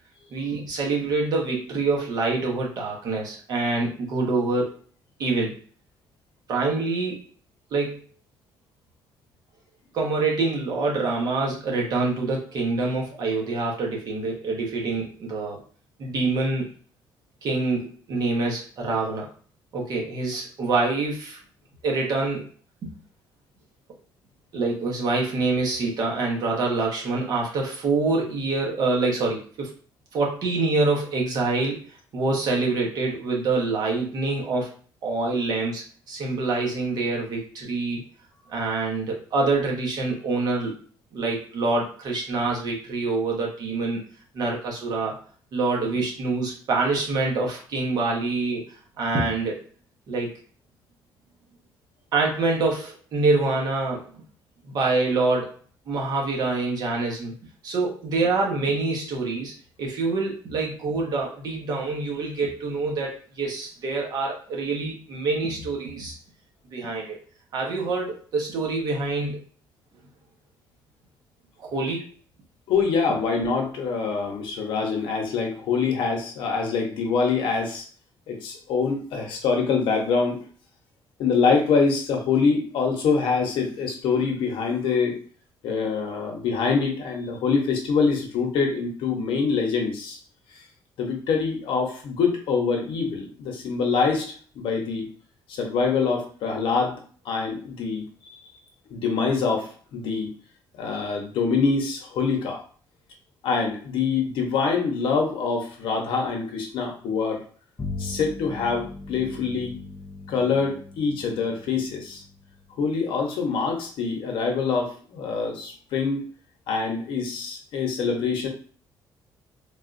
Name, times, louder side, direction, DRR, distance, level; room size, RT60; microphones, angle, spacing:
voice 1, 0.3-4.7 5.2-5.6 6.5-7.2 7.7-8.0 9.9-15.6 16.0-16.7 17.4-19.3 19.7-21.4 21.8-22.5 22.8-22.9 24.5-29.7 30.1-34.7 35.0-38.0 38.5-40.8 41.1-44.0 44.3-45.1 45.5-48.6 49.0-49.6 50.1-50.3 52.1-54.1 54.6-55.5 55.9-57.3 57.6-59.5 59.8-66.1 66.7-67.2 67.5-69.4 71.6-72.0, right 3 dB, 50° right, -1 dB, 1.0 m, -26 dB
voice 2, 72.7-77.8 78.3-80.4 81.2-85.2 85.6-90.2 91.0-95.1 95.5-98.4 98.9-100.3 100.8-102.6 103.4-107.4 108.0-109.8 110.3-112.2 112.8-116.3 116.7-118.5, left 5 dB, 75° left, 2 dB, 0.8 m, -25 dB
Bowed string instrument, 107.8-113.4, left 3 dB, 20° left, 0.5 m, -39 dB
3.5 x 2.3 x 2.5 m, 0.43 s
cardioid pair, 175°, 9 cm